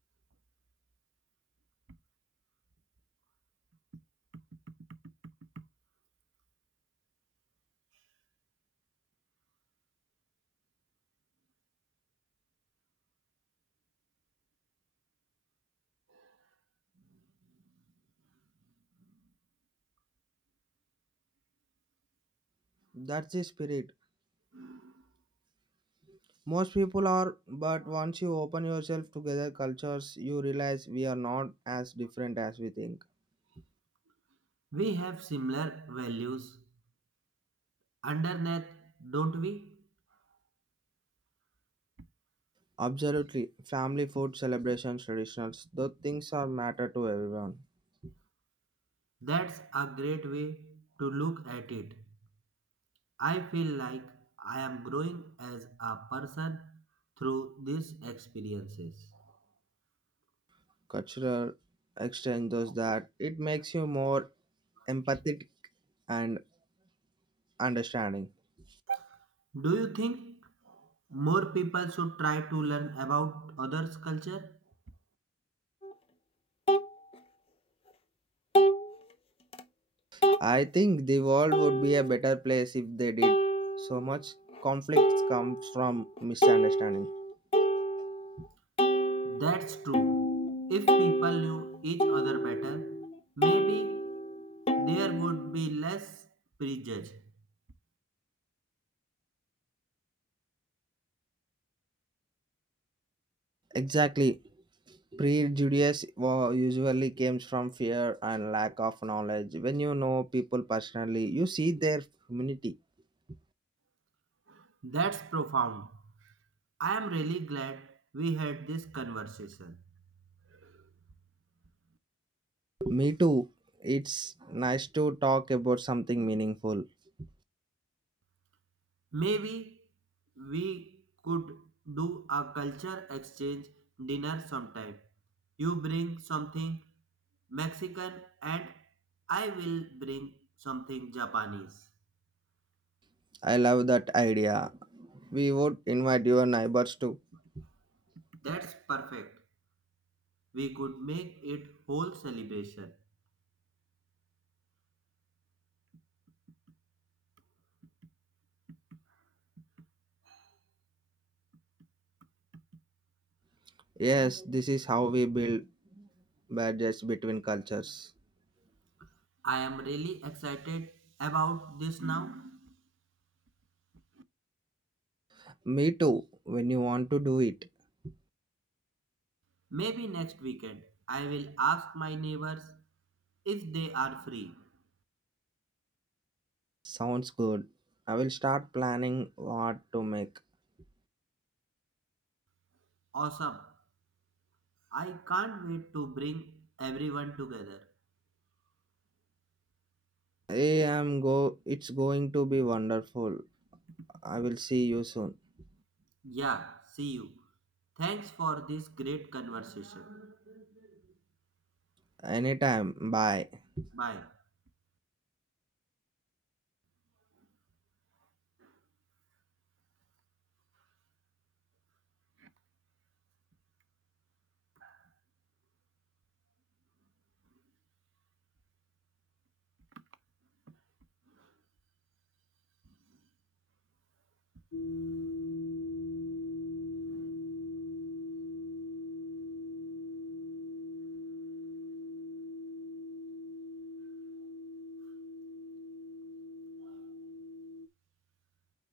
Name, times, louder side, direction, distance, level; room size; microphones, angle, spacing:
voice 1, 22.9-23.9 26.5-33.0 42.8-47.6 60.9-61.5 62.0-64.3 64.9-65.4 66.1-66.4 67.6-68.3 80.4-83.4 83.8-84.3 84.6-87.1 103.7-104.4 105.1-112.0 112.3-112.7 122.8-123.5 123.8-126.8 143.4-147.2 164.0-165.6 166.5-168.1 175.7-177.5 186.8-187.6 188.1-190.3 200.5-203.4 204.2-205.3 212.2-213.5 213.8-213.9, right 2 dB, 20° right, 0.4 m, -30 dB
voice 2, 24.5-24.9 34.7-36.6 38.0-39.8 49.2-52.0 53.2-56.7 57.2-59.2 62.6-62.7 68.9-69.2 69.5-74.6 89.2-90.2 90.7-93.0 93.4-94.0 94.8-96.3 96.6-97.2 114.5-116.0 116.8-119.8 120.6-120.8 129.1-129.8 130.4-135.0 135.6-136.9 137.5-138.8 139.3-141.8 148.4-149.4 150.5-152.9 160.3-160.4 169.4-172.7 179.7-182.8 183.5-184.7 193.1-193.7 194.9-197.8 206.2-207.4 208.0-211.0 213.9-214.3 218.6-218.7 224.8-225.0 237.1-237.3, right 4 dB, 65° right, 0.7 m, -35 dB
sound 1, 75.8-75.9 76.7-76.9 78.5-79.0 79.5-79.6 80.2-80.5 81.5-82.2 83.2-84.1 84.5-84.7 85.0-85.8 86.2-88.3 88.8-93.1 93.4-95.7, right 1 dB, 30° left, 0.5 m, -27 dB
sound 2, 234.7-247.9, left 2 dB, 85° left, 0.5 m, -40 dB
8.8 x 4.0 x 3.3 m
head